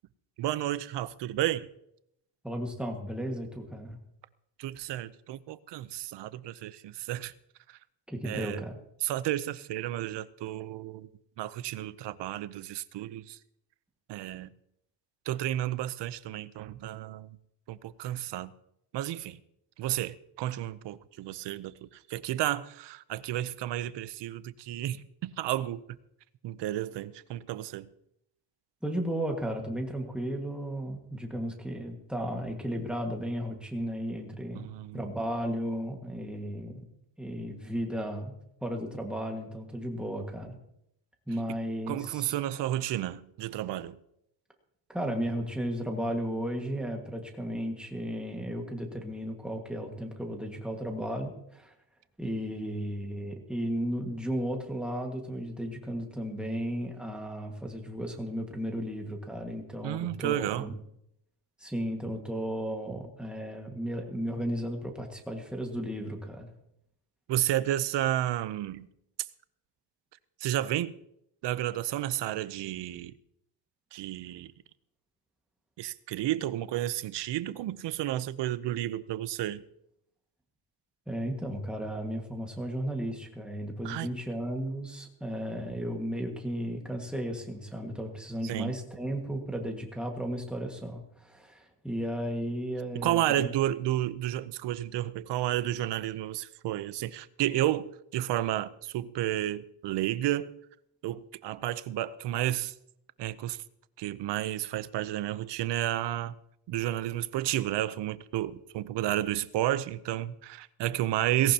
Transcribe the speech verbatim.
Boa noite, Rafa. Tudo bem? Fala, Gustavo, beleza? E tu, cara? O Tudo certo. Tô um pouco cansado, pra ser sincero. que que deu, É cara? só terça-feira, mas eu já tô na rotina do trabalho, dos estudos. É, tô treinando bastante também, então tá, tô um pouco cansado. Mas enfim, você, conte um pouco de você, da tua. Porque aqui tá, aqui vai ficar mais depressivo do que algo interessante. Como que tá você? Tô de boa, cara, tô bem tranquilo. Digamos que tá equilibrada bem a rotina aí entre Hum, trabalho e, e vida fora do trabalho, então tô de boa, cara. e como que Mas, funciona a sua rotina de trabalho? cara, minha rotina de trabalho hoje é praticamente eu que determino qual que é o tempo que eu vou dedicar ao trabalho. E, e no- de um outro lado, estou me dedicando também a fazer a divulgação do meu primeiro livro, cara. Então, eu Hum, que legal. tô, sim, então eu tô é, me, me organizando para participar de feiras do livro, cara. Você é dessa. Você já vem da graduação nessa área de, de escrita, alguma coisa nesse sentido? Como que funcionou essa coisa do livro para você? É, então, cara, a minha formação é jornalística e depois de Ai, vinte anos, é, eu meio que cansei, assim, sabe? Eu tava precisando de mais sim. tempo para dedicar para uma história só. E aí, E é, qual eu área acabei. do, do, do, jo- desculpa te interromper, qual área do jornalismo você foi, assim? Porque eu, de forma super leiga, eu, a parte que, eu ba- que eu mais, é, cos- que mais faz parte da minha rotina é a do jornalismo esportivo, né? Eu sou muito do, sou um pouco da área do esporte, então é a que eu mais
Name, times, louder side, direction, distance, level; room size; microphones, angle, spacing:
voice 1, 0.4-1.7 4.6-7.3 7.7-7.8 8.2-8.6 9.0-11.1 11.4-13.4 14.1-14.5 15.3-17.4 17.7-18.5 18.9-19.4 19.8-25.8 26.4-27.9 34.5-35.0 41.9-44.0 59.8-60.7 67.3-68.9 70.4-70.9 71.4-73.1 73.9-74.5 75.8-79.6 83.8-84.1 88.4-88.7 92.9-100.5 101.0-102.7 103.2-103.6 104.0-106.3 106.7-111.5, right 13 dB, 65° right, 0.7 m, -31 dB
voice 2, 2.4-4.0 8.1-8.7 28.8-34.7 34.9-36.8 37.2-38.3 38.6-40.6 41.3-42.3 44.9-51.7 52.2-60.8 61.6-66.5 81.1-93.5, equal, ahead, 1.7 m, -34 dB
18.0 x 17.0 x 2.9 m
cardioid pair, 180°, 44 cm